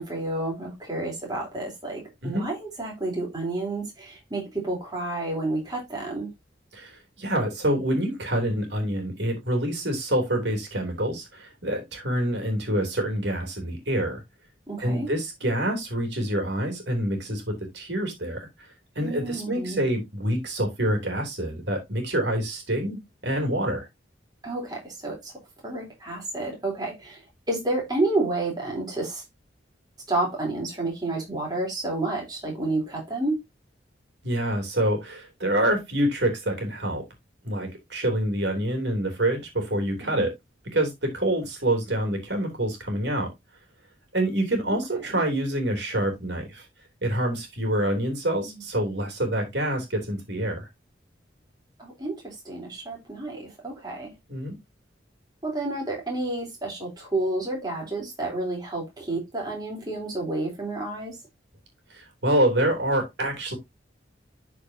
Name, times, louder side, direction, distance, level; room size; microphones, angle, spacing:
voice 1, 0.0-6.3 14.7-15.1 19.0-19.8 24.4-25.3 25.6-27.2 27.5-29.2 30.1-33.4 40.0-40.3 45.1-45.2 48.4-48.6 51.8-54.1 55.4-61.2, right 2 dB, 20° right, 3.8 m, -30 dB
voice 2, 6.7-14.2 14.8-18.7 18.9-23.9 34.2-37.0 37.4-40.3 40.7-43.3 44.1-46.6 47.0-50.7 54.3-54.5 61.9-63.6, right 1 dB, 70° right, 3.2 m, -26 dB
12.5 x 4.9 x 2.9 m
head